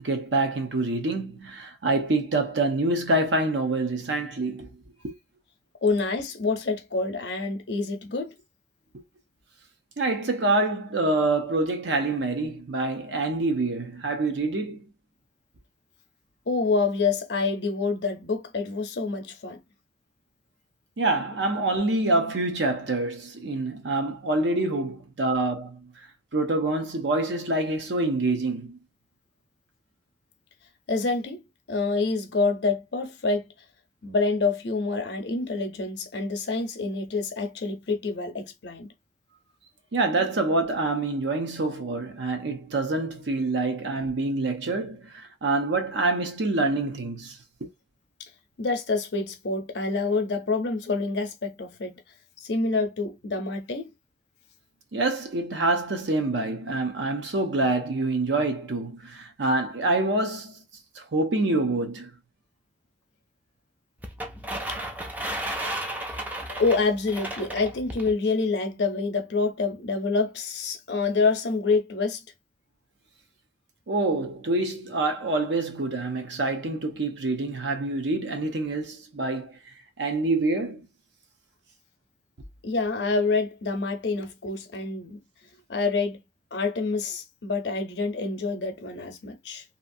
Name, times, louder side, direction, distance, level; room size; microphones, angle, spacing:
voice 1, 0.0-5.2 10.0-14.8 21.0-25.9 26.3-28.8 39.9-47.7 54.9-60.6 60.9-62.1 73.9-80.9, right 2 dB, 75° right, 0.7 m, -26 dB
voice 2, 5.8-8.3 16.5-19.6 30.9-31.4 31.7-33.5 34.0-38.9 48.6-52.0 52.4-53.9 64.7-64.8 66.5-72.2 82.6-85.2 85.7-86.2 86.5-89.6, left 3 dB, 70° left, 0.7 m, -27 dB
sound 1, 64.0-68.1, right 1 dB, 10° right, 0.4 m, -33 dB
2.8 x 2.4 x 2.6 m
head